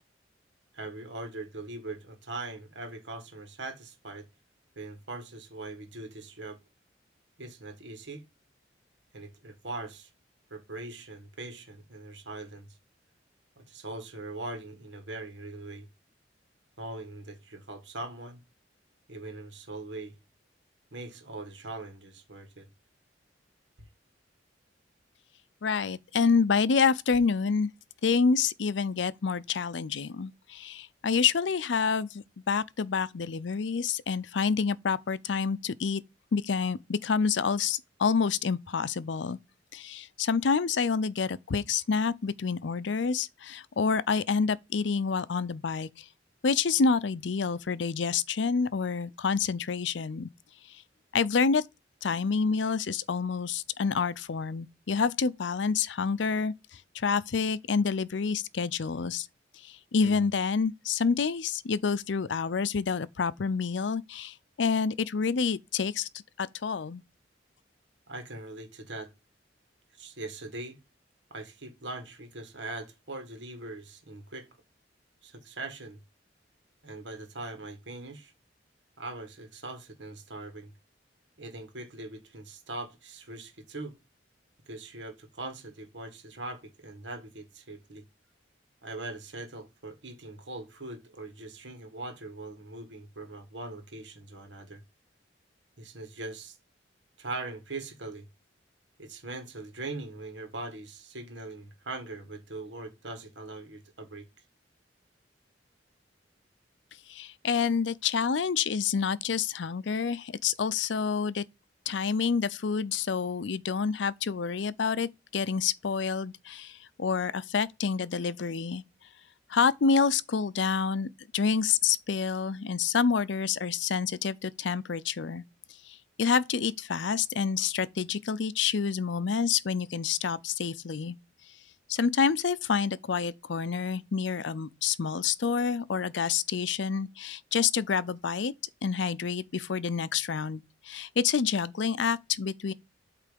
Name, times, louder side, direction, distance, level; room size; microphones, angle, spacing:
voice 1, 0.7-4.3 4.8-6.6 7.4-8.3 9.1-10.1 10.5-12.7 13.6-15.9 16.8-18.4 19.1-20.2 20.9-22.7 60.0-60.2 68.1-69.1 69.9-70.8 71.3-74.5 75.2-76.0 76.8-78.3 79.0-80.7 81.4-83.9 84.7-88.0 88.8-94.8 95.8-96.6 97.2-98.3 99.0-104.3, right 2 dB, 70° right, 1.8 m, -41 dB
voice 2, 25.6-27.7 28.0-36.0 36.3-39.4 39.7-46.1 46.4-50.3 50.7-50.8 51.1-51.6 52.0-59.3 59.6-66.1 66.4-67.0 107.1-111.4 111.9-118.8 119.5-121.1 121.3-125.4 125.9-131.2 131.9-138.5 138.8-142.7, left 5 dB, 70° left, 0.5 m, -28 dB
8.3 x 3.3 x 5.2 m
head